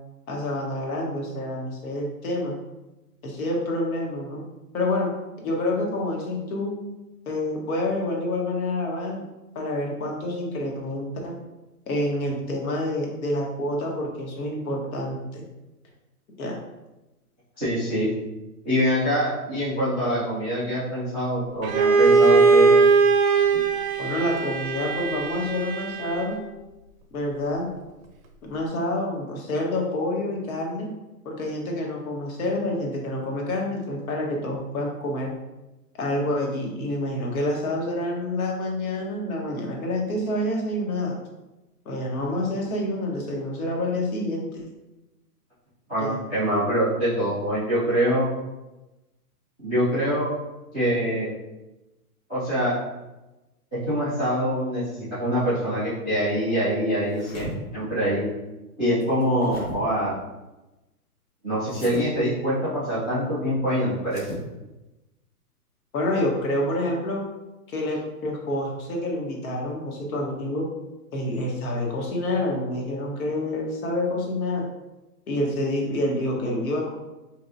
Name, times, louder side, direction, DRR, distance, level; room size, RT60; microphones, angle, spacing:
voice 1, 0.3-2.6 3.2-4.4 4.7-5.1 5.4-6.7 7.3-9.2 9.5-11.3 11.9-15.4 16.4-16.6 24.0-26.4 27.1-27.7 28.4-30.9 31.2-35.3 36.0-41.1 41.8-44.6 46.0-46.2 65.9-67.2 67.7-70.7 71.1-74.6 75.3-76.9, left 1 dB, 60° left, -1 dB, 1.3 m, -27 dB
voice 2, 17.6-18.1 18.6-22.7 45.9-48.3 49.6-50.3 50.7-51.3 52.3-52.8 53.7-58.2 58.8-60.1 61.4-64.3, equal, 5° left, -17 dB, 0.4 m, -24 dB
Bowed string instrument, 21.6-26.4, right 4 dB, 60° right, 0.6 m, -20 dB
sound 1, 57.0-57.5 59.0-59.8 61.7-62.0 64.0-64.5, equal, 25° left, 1.4 m, -38 dB
4.5 x 3.1 x 2.6 m, 1.0 s
hypercardioid pair, 155°, 47 cm